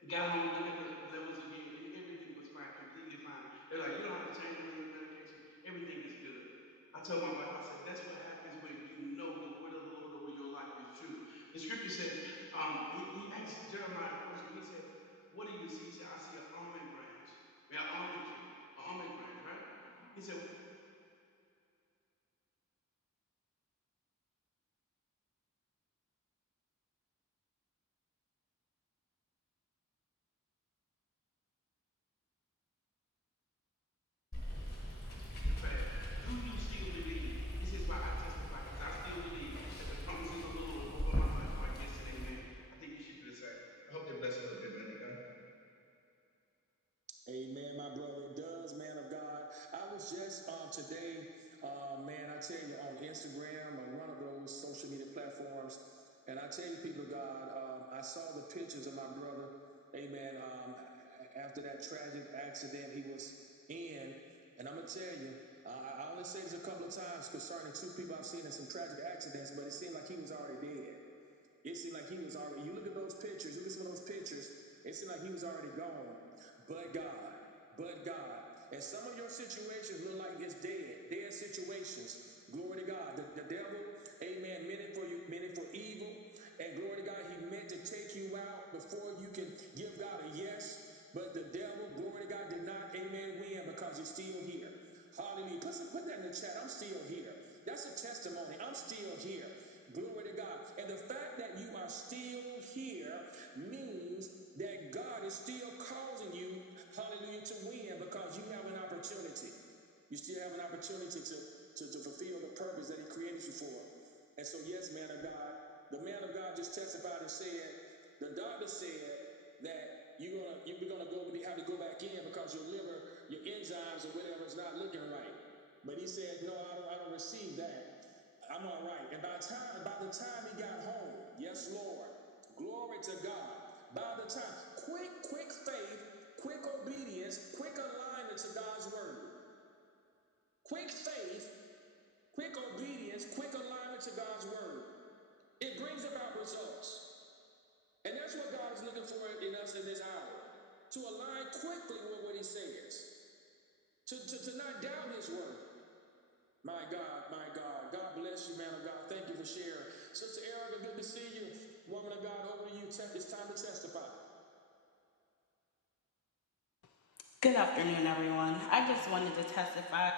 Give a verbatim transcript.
got home looking for the levels again, and everything was fine, completely fine. They're like, you don't have to change none of your medication. Everything is good. I told my wife, I said, that's what happens when you know the word of the Lord over your life is true. The scripture says, um, he, he asked Jeremiah a question. He said, what do you see? He said, I see an almond branch. We have almond tree, an almond branch, right? He said, amen, my brother. It does, man of God. I was just um, today, uh, man, I tell you, on Instagram, on one of those social media platforms, and I tell you, people of God, um, I saw the pictures of my brother, amen, um, after that tragic accident he was in, and I'm going to tell you, uh, I only say this a couple of times concerning two people I've seen in some tragic accidents, but it seemed like he was already dead. It seemed like he was already, you look at those pictures, look at some of those pictures, it seemed like he was already gone. But God, but God. And some of your situations look like it's dead, dead situations. Glory to God. The, the devil, amen, meant it for you, meant it for evil. And glory to God, he meant to take you out before you can give God a yes. But the devil, glory to God, did not, amen, win because you're still here. Hallelujah. Put, some, put that in the chat. I'm still here. That's a testimony. I'm still here. Glory to God. And the fact that you are still here means that God is still causing you, hallelujah, to win because you have an opportunity. You still have an opportunity to, to, to fulfill the purpose that he created you for. And so, yes, man of God, the man of God just testified and said, the doctor said that you're gonna you, we're gonna go have to go back in because your liver, your enzymes or whatever is not looking right. But he said, no, I don't I don't receive that. I'm all right. And by the time by the time he got home, yes, Lord, glory to God. By the time, quick, quick faith, quick obedience, quick alignment to God's word. Quick faith, quick obedience, quick alignment to God's word. It brings about results. And that's what God is looking for in us in this hour. To align quickly with what he says. To, to, to not doubt his word. My God, my God. God bless you, man of God. Thank you for sharing. Sister Erica, good to see you. Woman of God, over to you. It's time to testify. Good afternoon, everyone. I just wanted to testify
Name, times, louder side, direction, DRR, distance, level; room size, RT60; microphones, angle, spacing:
voice 1, 0.0-6.5 6.9-14.9 15.3-17.4 17.7-18.5 18.7-20.4 35.6-43.6 43.9-45.2, left 1 dB, 65° left, -4 dB, 1.6 m, -44 dB
Water, 34.3-42.3, equal, 45° left, 1.1 m, -39 dB
voice 2, 47.3-55.8 56.3-59.5 59.9-63.3 63.7-64.1 64.6-65.4 65.6-71.0 71.6-74.5 74.8-77.4 77.7-104.3 104.5-109.5 110.1-111.5 111.8-113.8 114.4-115.6 115.9-117.7 118.2-119.2 119.6-125.3 125.8-132.1 132.5-133.6 133.9-136.1 136.4-139.3 140.6-141.5 142.3-144.9 145.6-147.0 148.0-150.4 150.9-153.1 154.1-155.7 156.6-164.1, right 2 dB, 35° right, 3 dB, 0.5 m, -45 dB
voice 3, 167.4-170.1, left 6 dB, 85° left, 5 dB, 0.3 m, -32 dB
9.9 x 6.5 x 2.7 m, 2.5 s
head